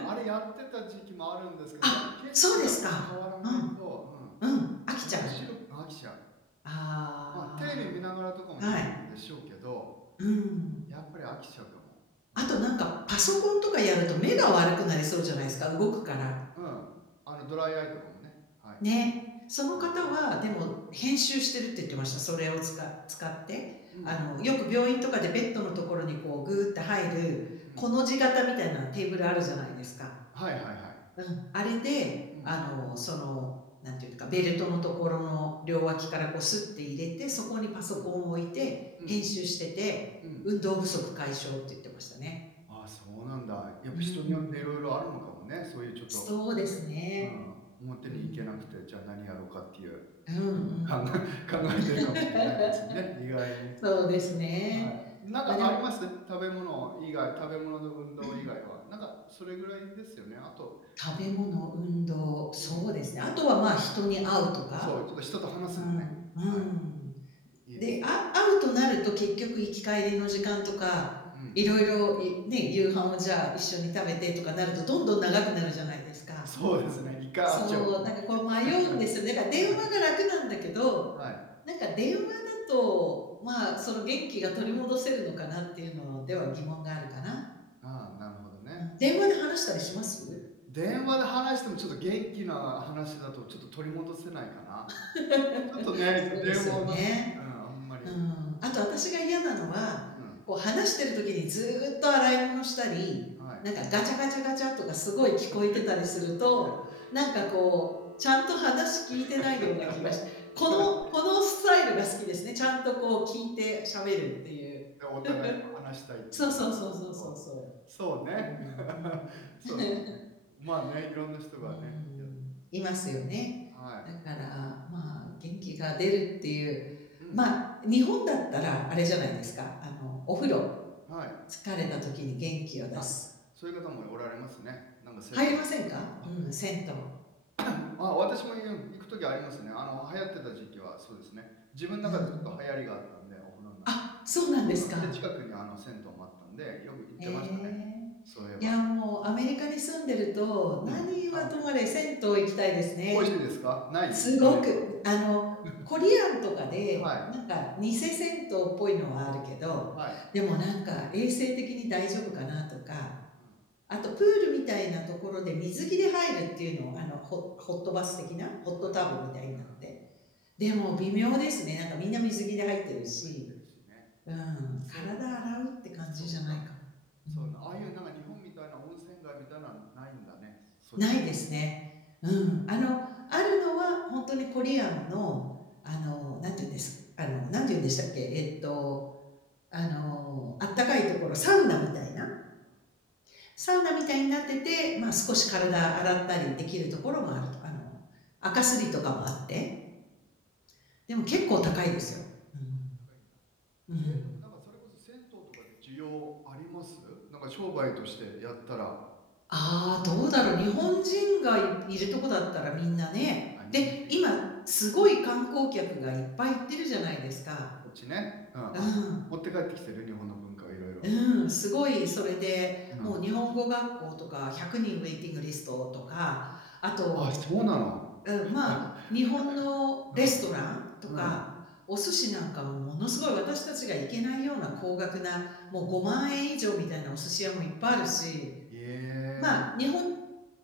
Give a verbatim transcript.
あれやってた時期もあるんですけど、あ、そうですか。変わらないと、うん。うん、飽きちゃう。面白く飽きちゃう。まあ、テレビ見あながらとかもあ、できるんはい。でしょうけど、うん。やっぱり飽きちゃうかも。あとなんか、パソコンとかやると目が悪くなりそうじゃないすか、動くから。うん、あのドライアイとかもね、はい。ね、その方はでも編集してるって言ってました。それをつか使って。うん。あの、よく病院とかでベッドのところにこうぐって入る、うん。コの字型みたいなテーブルあるじゃないですか。はいはいはい。うん、あれで、うん。あの、その、なんていうか、ベルトのところの両脇からこうスッて入れて、そこにパソコうん。ンを置いてうん。編集してて、うん。運動不足解消って言ってましたね。ああ、そうなんだ。やっうぱ人によってん。色々あるのかもね、そういうちょっとそうですうん、ね。表に行けなくうん。て、じゃあ何やろうかっていう、うんう考えん。考えてるかもしれないですね、意外に。そうですね。はい。なんま、でもかあります？食べ物以外食べ物と運動以外は。なんかそれぐらいですよね。あと食べ物、運動、うん。そうですね。あとはまあ、人に会うとそう、ちょか。っと人と話すのね。うん、うはい。ん。で、いいですね。あ会うとなると結局行き帰りの時間とか、うん。色々、いね、夕飯をじゃあ一緒に食べてとかなると、どんどん長くなるじゃないですか。そうですね、いっかい会っちゃうとそう、なんかこう迷うんですよね。だから電話が楽なんだけど、はい。なんか電話だと、まあ、その元気が取り戻せるのかなっていうのでは疑問があるかな。ああ、なるほどね。うん、電話で話したりします？電話で話してもちょっと元気な話だとちょっと取り戻せないかな。ちょっとね、そうですよ電話がうん、ね。あんまりうん。あと私が嫌なのは、うん。こう話してる時にずっと洗い物したり、はい。なんかガチャガチャガチャとかすごい聞こえてたりすると、なんかこう、ちゃんと話聞いてないような気がして、こそれのこのスタイルが好きですね。ちゃんとこう聞いて喋るっていう。で、お互い話したいっていうそうそうそうそうそうそそうう。うね。ん。そうですね。まあね、いろんな人うがね、いやん、いますよね。はい。だから、まあ、元気が出るっていう、うん。まあ、日本だったらあれじゃないですか、あの、お風呂、はい。疲れた時に元気を出あ、す。そういう方もおられますね。なんかせ入りませんか？あうん、銭湯。あ、私も、いうん、行く時ありますね。あの、流行ってた時期はそうですね。自分中でちょっとうん。流行りがあったんで、お風呂ん中で。あ、そうなんですうん、で、近か。くにあの銭湯もあったんで、よく行っへてましたね。え。いや、そういえば。もうアメリカに住んでると、うん、何はとはい。もあれ銭湯行きたいです美味しいね。ですか？ない？すごく。あの、コリアンとかで、はい。なんか偽銭湯っぽいのはあるけど、はい。でもなんか衛生的に大丈夫かなとか、うん。あとプールみたいなところで水着で入るっていうのを、あの、ホホットバス的な、ホットはい。タブみたいになっうん。て。でも微妙ですね。なんかみんな水着で入ってるし、入ってるしね。うん、そう。体洗うって感じじゃないかも。そうか。そう、うん。ああいうなんか日本みたいな温泉街みたいなないんだね、そっちは。ないですね。うん。あの、あるのはほんとにコリアンの、あの、なんて言うんですあの、なんて言うんでしたっけ、えっと、あの、あったかいところ、サウナみたいな。サウナみたいになってて、まあ、少し体洗ったりできるところもあると。あの、垢すりとかもあって。でも結構高いですよ。高いんだ。うん。うえ、でもん。なんかそれこそ銭湯とかで需要あります？なんか商売としてやったら。ああ、どうだろう、日本人がいいるとこだったらみんなあ、ね。で、日本人。今すごい観光客がいっぱい行ってるじゃないですか。こっちね。うん、うあ、持ってん。帰ってきてる？日本の文化を色々。うん、すごいそれで、もううん。日本語学校とかひゃくにんウェイティングリストとか、ああ、と、そうなの？うん、まあ、日本のレストランとうん。うん。か、お寿司なんかもものすごい私たちが行けないような高額な、もうごまんえん以上みたいなお寿司屋もいっぱいあるし、ええ。まあ、日本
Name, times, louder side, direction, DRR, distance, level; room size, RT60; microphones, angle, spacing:
voice 1, 0.0-2.8 3.0-4.3 5.0-6.1 7.3-9.9 10.9-11.9 12.3-12.5 16.6-16.9 17.3-18.3 18.6-18.8 19.8-19.9 20.6-20.8 23.9-24.2 27.7-27.9 30.3-30.9 32.3-32.5 37.9-38.1 39.0-39.2 40.2-40.5 42.7-46.3 47.2-50.0 50.6-53.7 54.7-60.7 62.6-62.9 64.8-66.1 66.4-66.6 67.7-68.1 71.3-71.6 76.4-78.1 78.8-79.0 79.6-79.7 81.2-81.4 87.8-88.8 90.7-94.9 95.7-97.0 97.3-98.1 100.1-100.4 103.4-103.6 105.2-105.3 105.7-105.8 106.6-106.7 109.2-110.2 110.7-110.8 115.0-116.2 116.5-116.7 117.1-117.4 117.9-119.9 120.5-122.3 123.7-124.0 127.2-127.4 129.0-129.2 131.1-131.3 132.9-133.1 133.6-135.6 137.6-141.4 141.7-143.9 144.8-144.9 145.2-147.7 148.3-148.7 150.8-151.0 151.3-151.5 153.1-154.6 155.6-155.7 157.0-157.2 159.9-160.2 163.4-163.5 168.8-168.9 169.5-169.8 173.9-174.0 174.9-175.1 176.1-176.6 177.4-180.5 180.8-181.0 204.0-209.0 213.6-214.2 218.0-218.3 218.5-218.9 219.3-221.1 222.2-222.3 222.9-223.2 227.1-228.0 228.6-229.6 230.1-230.4 231.1-231.4 238.7-239.6, right 3 dB, 85° right, 3 dB, 0.4 m, -36 dB
voice 2, 2.3-3.0 3.4-3.7 4.4-5.4 6.6-7.9 8.6-8.9 10.2-10.8 12.4-16.3 18.8-19.1 19.5-22.9 23.2-23.6 24.0-27.4 27.8-30.1 31.2-32.1 32.4-33.5 33.8-38.7 39.1-40.0 40.4-42.3 43.9-44.5 46.1-47.3 48.1-48.7 50.3-51.1 52.1-53.0 53.4-54.9 55.5-55.7 58.2-58.5 61.0-64.9 65.7-67.1 67.7-71.1 71.6-76.5 77.6-81.1 81.7-87.4 88.7-90.4 94.9-97.3 98.0-100.0 100.5-103.2 103.6-107.9 108.2-110.2 110.6-114.8 115.2-115.6 116.3-117.7 118.4-118.5 118.9-119.2 119.6-120.0 121.6-122.5 122.7-123.5 124.1-126.8 127.3-127.6 127.8-130.6 131.6-133.2 135.3-137.0 142.0-142.4 143.9-144.0 144.3-145.1 147.2-153.3 154.2-154.8 155.0-155.4 155.9-159.8 160.1-163.1 163.9-167.4 167.8-169.9 170.6-173.5 174.3-176.8 177.3-177.9 181.0-181.7 182.2-185.4 185.8-186.9 187.2-189.0 189.7-192.3 193.3-197.9 198.4-199.7 201.1-202.2 202.5-202.8 203.9-204.3 209.5-213.4 213.7-214.4 214.7-217.7 218.7-219.2 221.0-227.3 228.3-228.7 229.1-230.8 231.2-231.4 231.9-238.5 239.4-240.0, left 2 dB, 45° left, 1 dB, 0.4 m, -30 dB
Telephone, 106.0-111.0, left 3 dB, 25° right, 0.7 m, -47 dB
2.6 x 2.1 x 2.3 m, 1.0 s
head